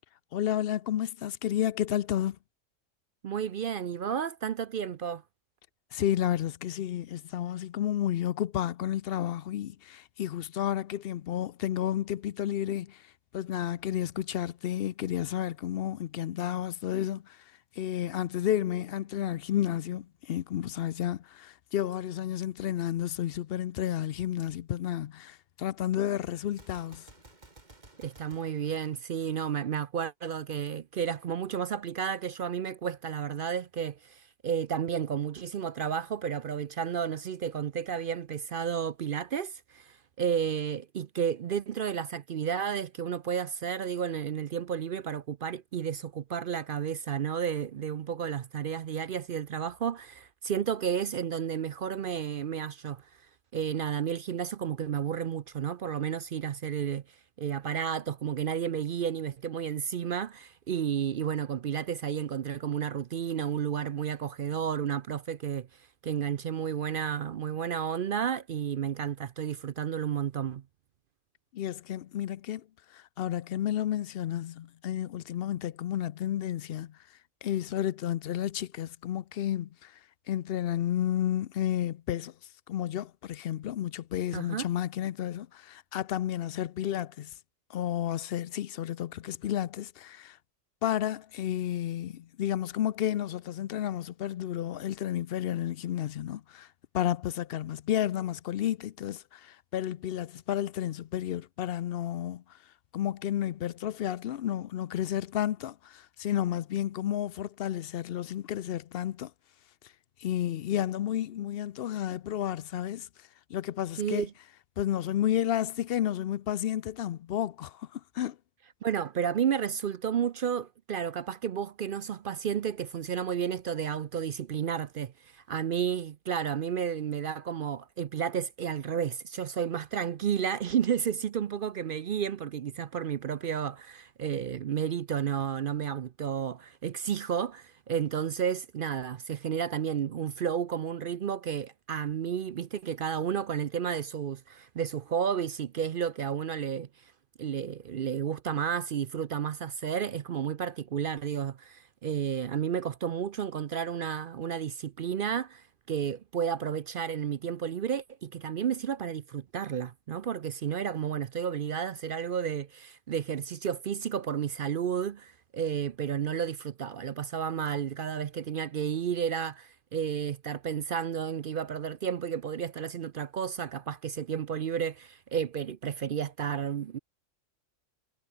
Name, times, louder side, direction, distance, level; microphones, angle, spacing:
voice 1, 0.3-2.4 5.9-27.1 71.5-80.0 80.3-82.3 82.7-87.4 87.7-90.4 90.8-109.3 109.8-109.9 110.2-114.3 114.8-118.4, left 11 dB, 60° left, 0.7 m, -31 dB
voice 2, 3.2-5.2 28.0-53.1 53.5-57.0 57.4-65.7 66.0-70.6 84.3-84.7 114.0-114.3 118.8-147.1 147.4-177.0, right 8 dB, 55° right, 0.6 m, -32 dB
Gunshot gunfire, 26.5-29.6, right 2 dB, 35° right, 2.9 m, -56 dB
omnidirectional pair, 1.4 m